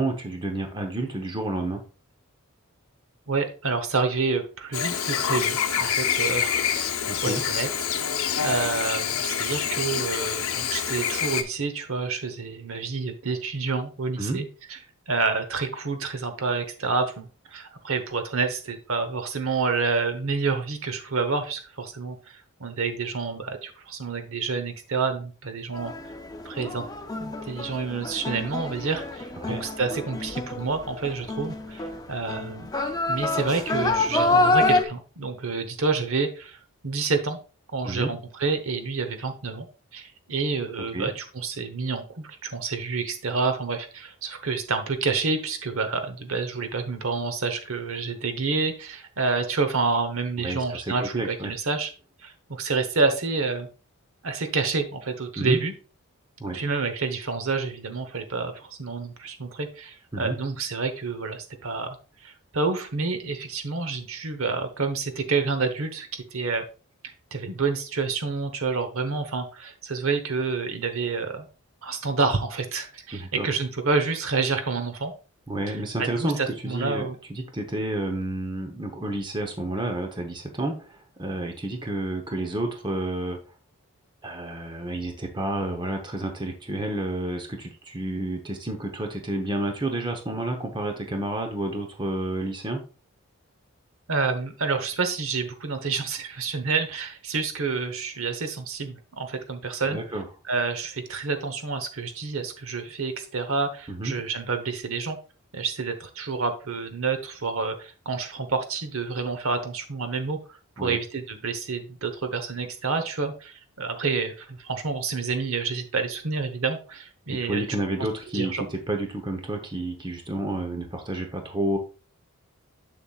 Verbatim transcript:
Comment tu as dû devenir adulte du jour au lendemain? Ouais, alors c'est arrivé, heu, plus vite que prévu, en fait, heu, pour être OK. honnête. Hem, c'est-à-dire que, heu, donc j'étais toujours au lycée, tu vois? Je faisais ma vie d'étudiant au Mmh mh. lycée, heu, très cool, très sympa et cetera. Enfin, après pour être honnête, c'était pas forcément la meilleure vie que je pouvais avoir puisque forcément on était avec des gens, bah, du coup forcément avec des jeunes et cetera, donc pas des gens très intelligents émotionnellement, on va dire. Donc OK. c'était assez compliqué pour moi, en fait, je trouve. Hem, mais c'est vrai que j'ai rencontré quelqu'un. Donc, heu, dis-toi, j'avais dix-sept ans quand je Mmh l'ai mh. rencontré et lui il avait vingt-neuf ans et heu, bah, OK. du coup on s'est mis en couple, tu vois? On s'est vus et cetera, enfin bref. Sauf que c'était un peu caché puisque, bah, de base je voulais pas que mes parents sachent que j'étais gay, heu, tu vois? Enfin, même les Ouais, gens c'est en assez général, je voulais pas complexe, qu'ils ouais. le sachent. Donc c'est resté assez, heu, assez caché en fait au tout Mmh mh. début. Ouais. Puis même avec la différence d'âge évidemment, il fallait pas forcément non plus se montrer. Mmh Heu, mh. donc c'est vrai que voilà, c'était pas pas ouf, mais effectivement j'ai dû, bah, comme c'était quelqu'un d'adulte qui était, heu, qui avait une bonne situation, tu vois? Genre vraiment, enfin, ça se voyait qu'il avait, heu, un standard en fait et que D'accord. je ne pouvais pas juste réagir comme un enfant. Ouais, mais c'est Bah, du coup, intéressant c'est parce à que tu ce dis, moment-là heu, où tu dis que tu étais, hem, donc au lycée à ce moment-là, voilà, tu as dix-sept ans, heu et tu dis que que les autres, heu heu, ils étaient pas, heu, voilà, très intellectuels, heu, est-ce que tu tu tu estimes que toi, tu étais bien mature déjà à ce moment-là, comparé à tes camarades ou à d'autres, heu, lycéens? Hem, alors je sais pas si j'ai beaucoup d'intelligence émotionnelle, c'est juste que je suis assez sensible, en fait, comme personne. D'accord. Heu, je fais très attention à ce que je dis, à ce que je fais et cetera. Mmh mh. Je j'aime pas blesser les gens. Heu, j'essaie d'être toujours un peu neutre, voire, heu, quand je prends parti, de vraiment faire attention à mes mots pour Ouais. éviter de blesser d'autres personnes et cetera, tu vois? Heu, après, f franchement, quand c'est mes amis, heu, j'hésite pas à les soutenir évidemment, Et tu mais heu, voyais du qu'il y en coup, avait pour d'autres te dire, qui qui genre étaient pas du tout comme toi, qui qui justement, heu, ne partageaient pas trop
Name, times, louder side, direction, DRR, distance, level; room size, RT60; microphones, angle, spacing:
voice 1, 0.0-1.8 7.1-7.4 14.2-14.4 29.4-29.6 37.8-38.1 40.9-41.1 50.4-51.5 55.4-55.6 56.4-56.6 60.1-60.4 73.1-73.5 75.5-76.4 76.6-80.9 81.2-83.4 84.2-92.8 99.9-100.2 103.9-104.1 110.8-111.0 117.5-121.8, right 1 dB, 20° right, 4 dB, 0.9 m, -30 dB
voice 2, 3.3-6.9 7.2-7.7 8.1-14.8 15.1-25.9 26.4-26.8 27.2-32.7 33.1-36.6 36.8-37.4 37.7-39.7 39.9-51.9 52.2-53.7 54.2-55.7 56.5-66.6 67.3-71.5 71.8-75.1 76.0-77.2 94.1-100.0 100.4-105.2 105.5-110.4 110.8-117.6 118.0-118.1 118.3-118.6, right 4 dB, 70° right, 8 dB, 1.0 m, -28 dB
Chirp tweet / Buzz, 4.7-11.4, left 8 dB, 75° left, 0.8 m, -26 dB
sound 1, 25.7-34.8, left 2 dB, 15° left, 0.4 m, -27 dB
7.1 x 7.0 x 2.4 m, 0.36 s
head